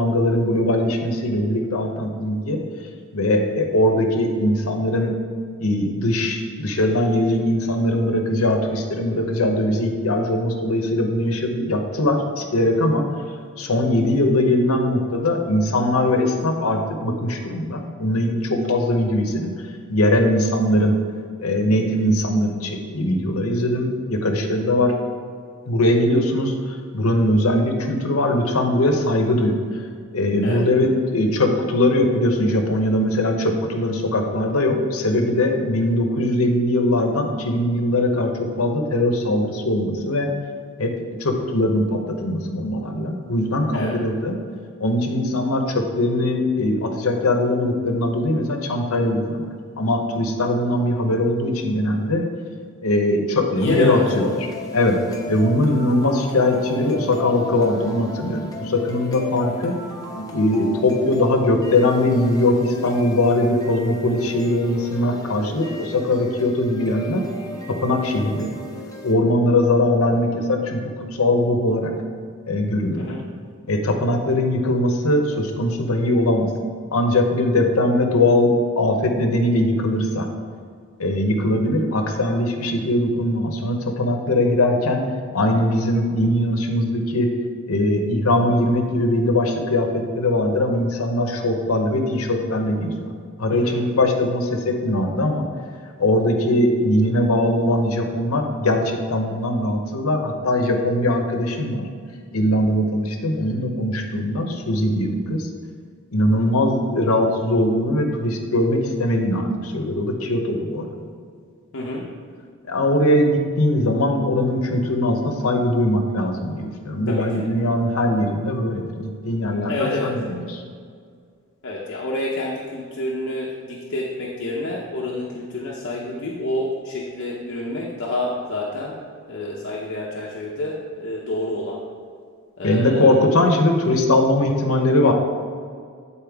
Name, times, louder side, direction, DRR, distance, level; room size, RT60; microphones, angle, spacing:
voice 1, 0.0-2.6 3.1-5.1 5.6-13.0 13.6-19.5 19.9-20.9 21.4-24.9 25.7-29.5 30.1-40.3 40.8-40.9 41.2-44.4 44.8-49.4 49.8-52.2 52.8-55.0 55.3-59.7 60.3-67.2 67.8-68.5 69.0-70.9 71.2-71.9 72.5-73.1 73.7-76.5 76.9-80.3 81.0-85.0 85.3-87.3 87.7-93.1 93.4-95.5 96.0-101.9 102.3-105.5 106.1-111.1 112.7-120.6 132.6-135.1, left 1 dB, 85° left, 4 dB, 0.8 m, -21 dB
voice 2, 53.6-54.2 72.9-73.2 93.5-93.8 111.7-112.0 117.1-117.4 119.7-120.1 121.6-128.9 129.3-131.8 132.6-133.2, left 2 dB, 60° left, -4 dB, 0.7 m, -28 dB
sound 1, 53.6-69.6, equal, 15° left, 0.7 m, -35 dB
8.6 x 4.2 x 3.5 m, 2.1 s
head